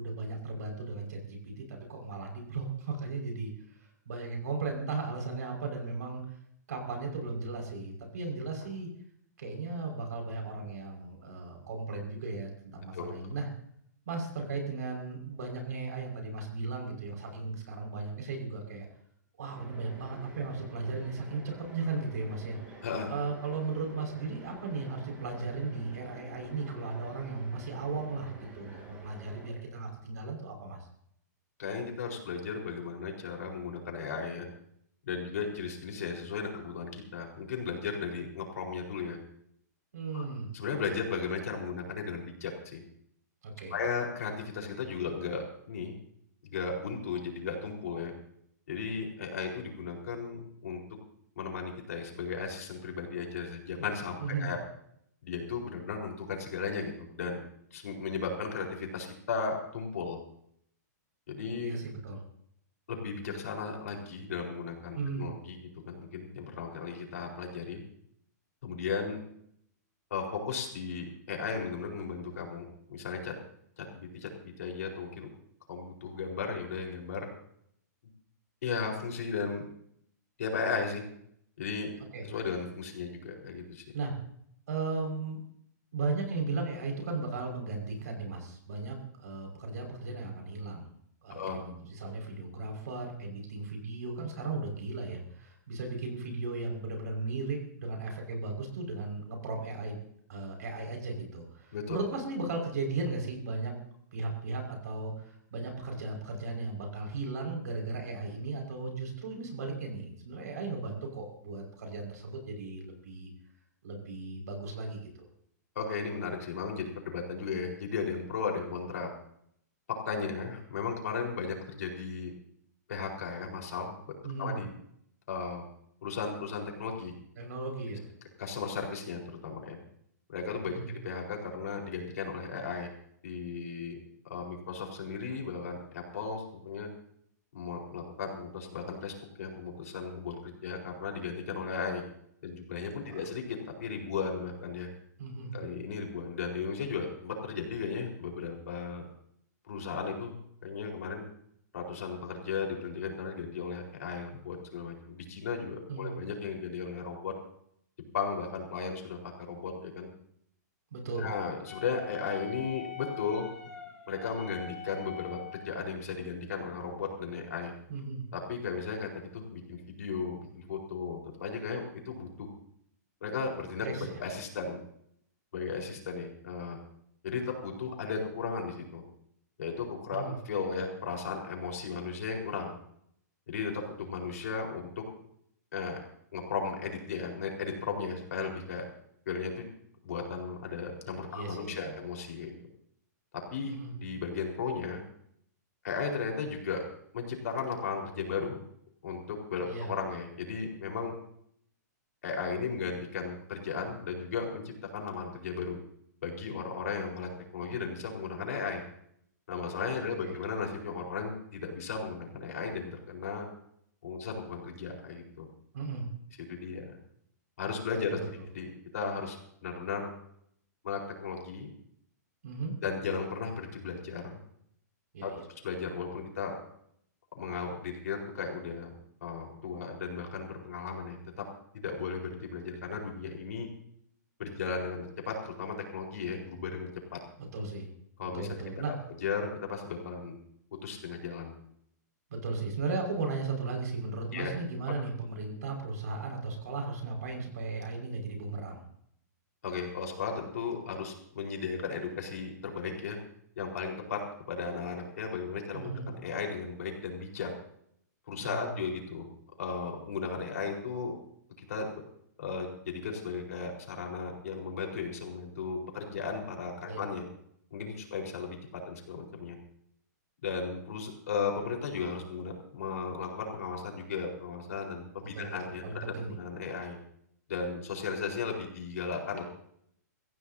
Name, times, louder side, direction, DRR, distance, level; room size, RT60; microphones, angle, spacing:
voice 1, 0.0-6.4 6.7-8.9 9.4-13.5 14.1-18.9 19.4-22.6 23.1-30.8 39.9-40.5 43.4-43.8 54.2-54.5 61.6-62.2 64.9-65.3 82.1-82.2 83.9-84.1 84.7-85.4 85.9-90.9 91.2-100.0 100.3-103.7 104.1-113.3 113.8-115.1 124.2-124.6 127.4-128.0 130.6-130.9 143.0-143.2 145.2-145.6 155.9-156.1 160.9-161.3 167.9-168.2 173.8-174.2 180.1-180.3 191.3-192.0 193.6-193.9 199.6-199.9 210.0-210.4 215.7-216.1 218.1-218.3 222.4-222.7 225.1-225.4 237.4-237.9 238.3-238.9 242.3-248.8 255.7-256.1 258.4-258.7 266.8-267.0 275.2-276.4, right 3 dB, 65° right, 2 dB, 5.7 m, -36 dB
sound 1, 19.6-29.5, right 1 dB, 15° right, 2.8 m, -49 dB
voice 2, 31.6-34.5 35.1-39.2 40.1-40.3 40.5-42.8 43.7-46.0 46.4-48.1 48.7-50.8 51.4-54.6 55.2-56.9 57.2-57.4 57.7-60.2 61.3-61.8 62.9-65.6 65.8-67.8 68.6-69.2 70.1-73.3 73.8-74.3 74.6-75.3 75.7-77.3 78.6-79.7 80.4-81.0 81.6-81.9 82.2-83.8 91.3-91.6 101.7-102.0 115.7-119.1 119.9-122.3 122.9-124.0 124.4-124.7 125.3-125.6 126.0-127.1 128.4-129.8 130.3-132.9 133.2-134.0 134.3-136.9 137.5-142.0 142.4-144.9 145.5-149.1 149.7-151.2 151.7-157.3 158.1-159.2 159.5-160.1 161.2-163.5 164.1-167.7 168.3-172.5 173.2-174.8 175.5-176.8 177.2-179.0 179.6-182.7 183.5-185.0 185.7-186.0 186.3-188.8 189.3-189.7 190.0-192.5 193.5-193.7 194.0-195.0 195.8-196.8 197.1-198.6 199.0-201.2 202.2-205.8 206.2-208.8 209.5-213.5 214.0-215.5 216.5-217.0 217.6-220.1 220.8-221.7 222.8-224.4 225.2-225.3 225.6-226.5 227.3-228.9 229.2-231.4 231.7-233.7 234.4-237.2 238.2-238.5 239.2-240.4 240.8-241.5 244.3-244.5 249.6-253.2 253.6-254.2 254.5-257.5 258.3-259.3 259.6-261.2 261.7-261.9 262.4-267.3 267.7-269.6 270.4-276.0 276.3-277.0 277.5-279.4, left 5 dB, 60° left, 0 dB, 4.6 m, -35 dB
Wind instrument woodwind instrument, 161.7-165.8, left 9 dB, 5° left, 2.4 m, -44 dB
24.0 x 15.5 x 2.8 m, 0.69 s
hypercardioid pair, 175°, 9 cm